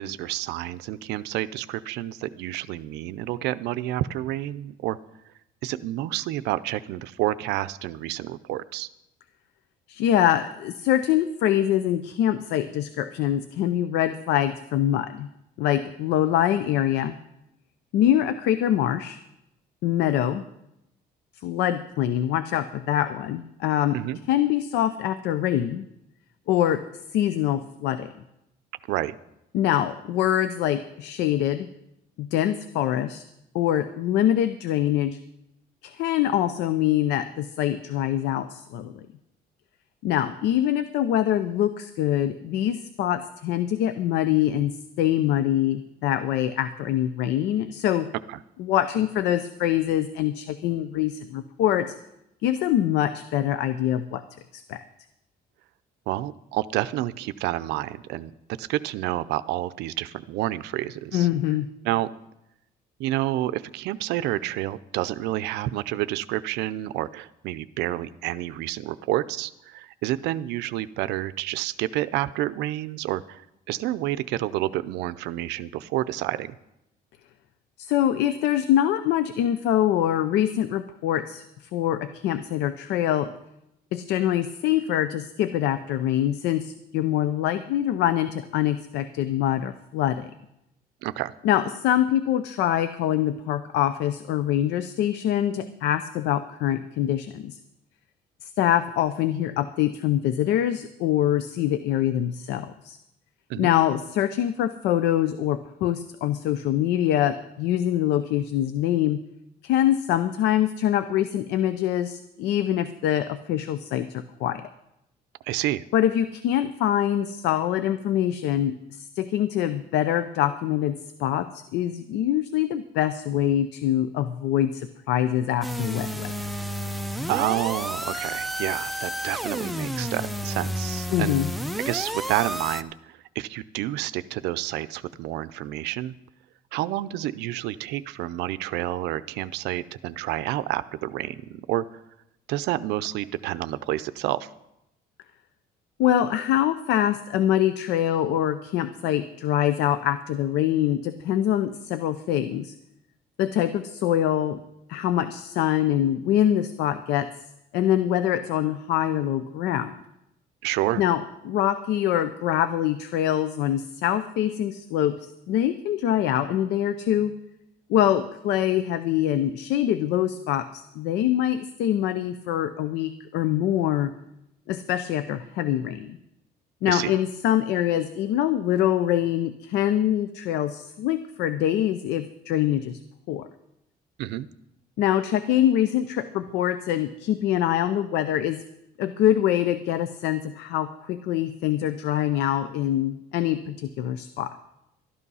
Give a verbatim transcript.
Is or signs in campsite descriptions that usually mean it'll get muddy after rain? Or is it mostly about checking the forecast and recent reports? Yeah, certain phrases and campsite descriptions can be red flags for mud, like low lying area, near a creek or marsh, meadow, floodplain, watch out for that one, um, Hmm. can be soft after rain, or seasonal flooding. Right. Now, words like shaded, dense forest, or limited drainage can also mean that the site dries out slowly. Now, even if the weather looks good, these spots tend to get muddy and stay muddy that way after any rain. So, Okay. watching for those phrases and checking recent reports gives a much better idea of what to expect. Well, I'll definitely keep that in mind, and that's good to know about all of these different warning phrases. Hmm. Now, you know, if a campsite or a trail doesn't really have much of a description, or maybe barely any recent reports, is it then usually better to just skip it after it rains, or is there a way to get a little bit more information before deciding? So, if there's not much info or recent reports for a campsite or trail, it's generally safer to skip it after rain since you're more likely to run into unexpected mud or flooding. Okay. Now, some people try calling the park office or ranger station to ask about current conditions. Staff often hear updates from visitors or see the area themselves. Hmm. Now, searching for photos or posts on social media using the location's name can sometimes turn up recent images, even if the official sites are quiet. I see. But if you can't find solid information, sticking to better documented spots is usually the best way to avoid surprises after wet weather. Oh, okay. Yeah, that definitely makes that sense. And Hmm. I guess with that in mind, if you do stick to those sites with more information, how long does it usually take for a muddy trail or a campsite to then dry out after the rain? Or does that mostly depend on the place itself? Well, how fast a muddy trail or campsite dries out after the rain depends on several things: the type of soil, how much sun and wind the spot gets, and then whether it's on high or low ground. Sure. Now, rocky or gravelly trails on south facing slopes, they can dry out in a day or two. Well, clay, heavy, and shaded low spots, they might stay muddy for a week or more, especially after heavy rain. I Now, see. in some areas, even a little rain can leave trails slick for days if drainage is poor. Hmm. Now, checking recent trip reports and keeping an eye on the weather is a good way to get a sense of how quickly things are drying out in any particular spot.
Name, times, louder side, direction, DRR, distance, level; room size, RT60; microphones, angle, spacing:
voice 1, 0.0-5.0 5.6-8.9 23.9-24.2 28.9-29.2 48.3-48.4 56.1-58.3 58.6-61.3 61.8-62.1 63.0-76.6 91.0-91.3 103.5-103.7 115.5-115.8 127.3-131.3 131.8-136.1 136.7-142.0 142.5-144.5 160.6-161.0 176.9-177.1 184.2-184.5, right 15 dB, 85° right, 14 dB, 0.5 m, -29 dB
voice 2, 9.9-15.3 15.6-17.2 17.9-19.2 19.8-20.4 21.4-24.0 24.3-25.9 26.5-26.8 27.1-28.1 29.5-31.7 32.2-33.2 33.5-35.2 35.8-39.0 40.0-48.1 48.6-51.9 52.4-54.2 54.5-54.8 61.1-61.7 77.8-81.4 81.7-83.3 83.9-90.3 91.4-97.6 98.4-103.0 103.6-109.2 109.6-114.6 115.9-126.3 131.1-131.5 146.0-152.7 153.4-154.6 154.9-157.3 157.7-159.9 161.0-167.3 167.9-174.1 174.7-176.2 176.8-183.0 183.3-183.5 185.0-188.6 189.0-194.5, left 11 dB, 85° left, 12 dB, 0.6 m, -24 dB
sound 1, 125.6-132.8, equal, ahead, 0.6 m, -31 dB
12.5 x 11.0 x 5.5 m, 0.84 s
cardioid pair, 110°, 17 cm